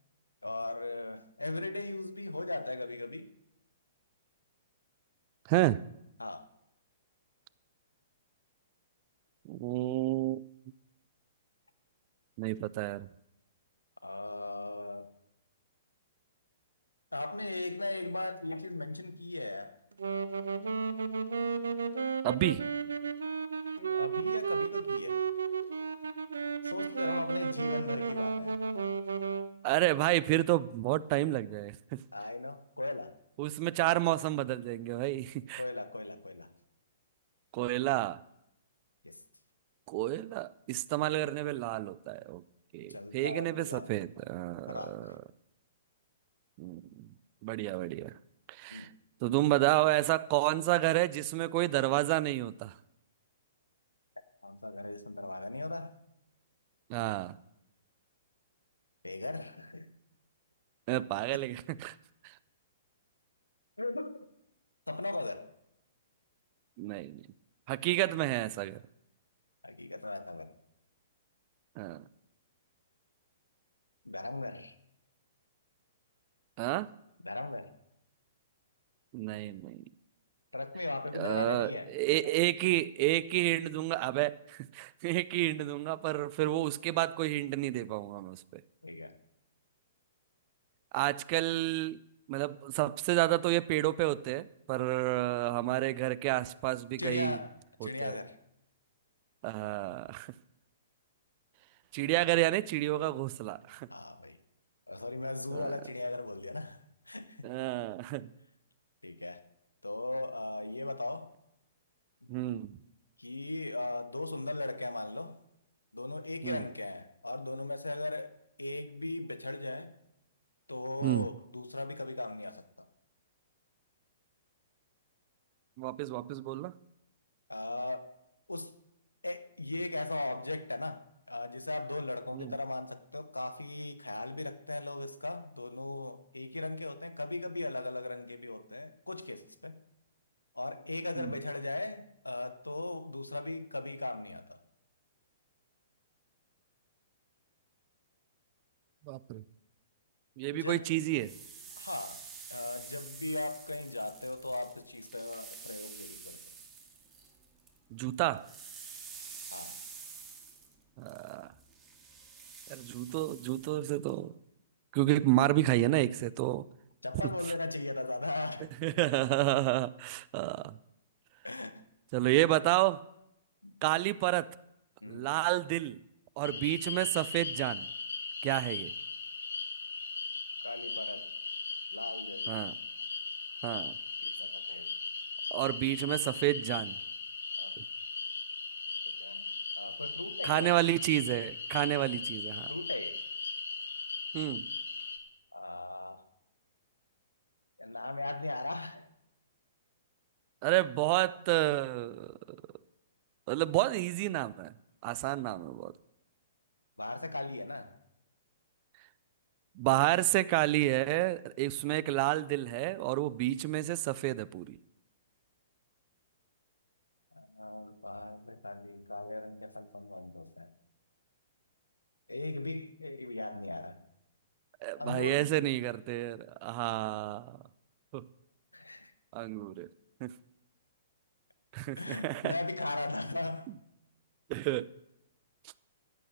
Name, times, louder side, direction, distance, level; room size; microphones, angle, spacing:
voice 1, 0.4-3.3 6.2-6.5 14.0-15.1 17.1-19.8 23.8-25.2 26.6-28.6 32.1-33.2 35.6-36.5 39.0-39.2 42.8-43.9 44.7-45.2 48.7-48.9 54.4-56.0 59.0-59.9 63.8-64.3 64.9-65.5 69.6-70.6 74.0-74.7 77.2-77.7 80.5-81.9 88.8-89.2 97.0-97.5 97.8-98.4 103.9-104.4 104.9-107.5 109.0-109.4 109.8-111.3 112.2-112.3 113.2-115.4 115.9-119.9 120.7-122.9 127.5-128.1 128.5-128.7 129.2-139.8 140.5-144.6 150.5-150.9 151.8-152.2 152.5-156.4 159.5-159.8 167.0-168.7 171.4-171.8 173.6-173.7 175.0-175.3 176.5-176.7 180.6-181.3 181.9-182.5 184.2-184.9 187.6-187.8 189.2-189.4 189.8-190.8 191.9-192.2 192.7-193.2 195.5-196.2 197.8-199.1 207.0-208.0 217.3-220.7 222.3-224.0 225.0-225.5 228.7-229.1 232.0-233.7, left 2 dB, 90° left, 0.8 m, -38 dB
voice 2, 5.5-5.8 9.4-10.4 12.4-13.1 22.2-22.7 29.6-32.0 33.4-35.6 37.5-38.2 39.9-42.4 42.7-45.1 46.6-47.1 47.4-48.1 48.5-48.9 49.2-52.7 56.9-57.4 60.9-61.9 66.8-67.2 67.7-68.8 71.8-72.0 76.6-76.9 79.1-79.9 81.1-88.6 90.9-92.0 92.3-97.4 97.8-98.2 99.4-100.3 101.9-103.9 105.5-105.7 107.4-108.3 112.3-112.8 116.4-116.6 121.0-121.3 125.8-126.7 132.3-132.5 141.2-141.3 149.0-149.4 150.4-151.3 157.9-158.5 161.0-161.5 162.7-164.3 164.9-166.6 168.8-170.8 172.1-173.0 173.8-174.5 175.1-176.0 176.4-177.9 178.4-178.9 182.5-182.7 183.6-183.9 185.5-187.0 187.8-187.9 190.4-192.7 194.3-194.7 200.6-202.6 203.5-204.7 205.0-205.9 209.8-214.8 224.8-227.6 228.1-228.3 229.3-229.9 230.2-230.3 231.7-232.5 234.5-234.9, right 17 dB, 40° right, 0.4 m, -30 dB
Wind instrument woodwind instrument, 20.0-29.5, right 5 dB, 75° right, 0.8 m, -33 dB
sound 1, 151.0-157.8 158.0-164.1, right 5 dB, 25° right, 2.3 m, -49 dB
sound 2, 176.4-195.2, left 4 dB, 70° left, 1.4 m, -38 dB
13.5 x 8.7 x 6.4 m
figure-of-eight pair, 115°, 0 cm